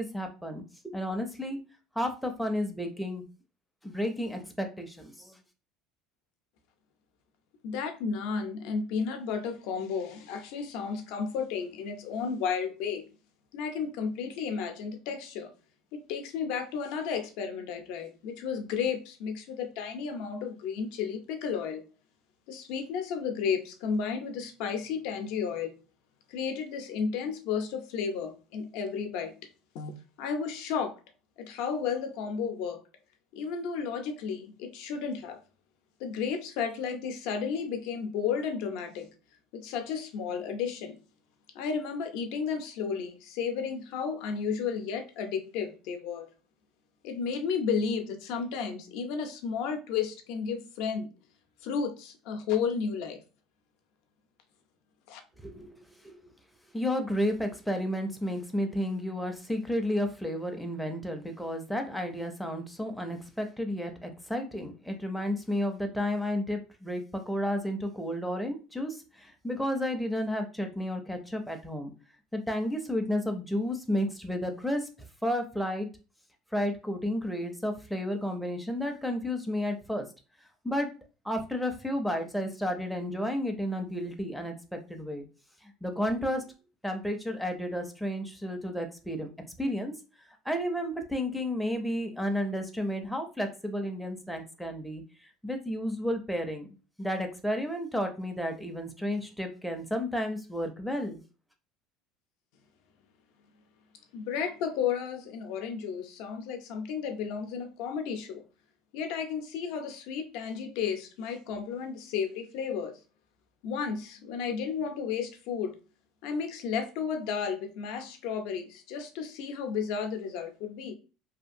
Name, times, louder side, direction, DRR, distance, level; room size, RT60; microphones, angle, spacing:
voice 1, 0.0-1.6 2.0-3.2 3.8-5.4 55.4-56.2 56.7-71.9 72.3-74.9 75.2-75.9 76.5-80.1 80.6-80.9 81.2-85.2 85.6-86.5 86.8-89.9 90.5-95.0 95.4-96.7 97.0-101.2, equal, ahead, 4 dB, 0.4 m, -32 dB
voice 2, 7.6-13.0 13.5-15.5 15.9-21.8 22.5-25.7 26.3-29.3 29.7-29.9 30.2-30.9 31.4-32.8 33.3-35.4 36.0-39.1 39.5-41.0 41.5-46.3 47.0-51.1 51.6-53.2 55.1-55.2 104.1-108.4 108.9-113.0 113.6-115.8 116.2-120.9, left 6 dB, 70° left, 6 dB, 0.5 m, -33 dB
2.7 x 2.4 x 2.5 m, 0.33 s
cardioid pair, 145°, 0 cm